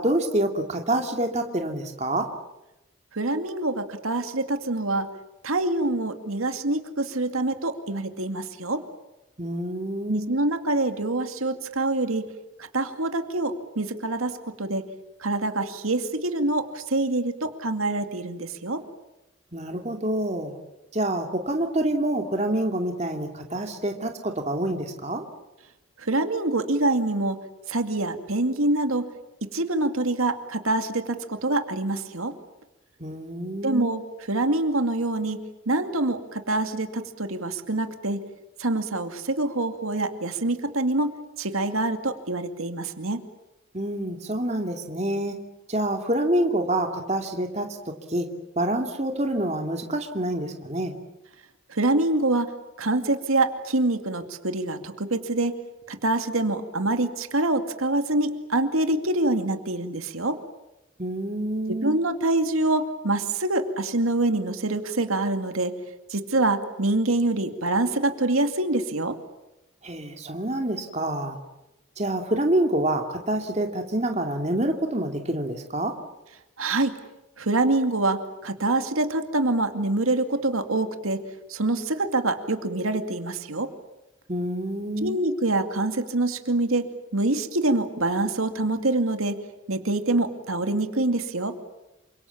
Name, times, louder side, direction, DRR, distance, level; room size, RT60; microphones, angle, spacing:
voice 1, 0.0-2.3 9.4-10.4 19.5-20.6 20.9-25.2 33.0-34.0 43.7-45.4 45.7-48.3 48.6-50.9 61.0-62.0 69.8-71.4 72.0-76.0 84.3-85.2, right 1 dB, 30° right, 4 dB, 2.6 m, -27 dB
voice 2, 3.1-5.1 5.4-8.8 10.1-12.3 12.6-14.8 15.2-18.8 26.0-27.4 27.7-29.1 29.5-32.3 33.6-35.4 35.7-38.2 38.6-43.2 51.7-52.5 52.8-55.6 55.9-60.4 61.7-65.7 66.1-69.2 76.6-77.0 77.4-81.2 81.5-83.7 85.0-89.4 89.7-91.5, right 2 dB, 90° right, 7 dB, 2.3 m, -25 dB
28.5 x 25.5 x 7.3 m, 0.97 s
head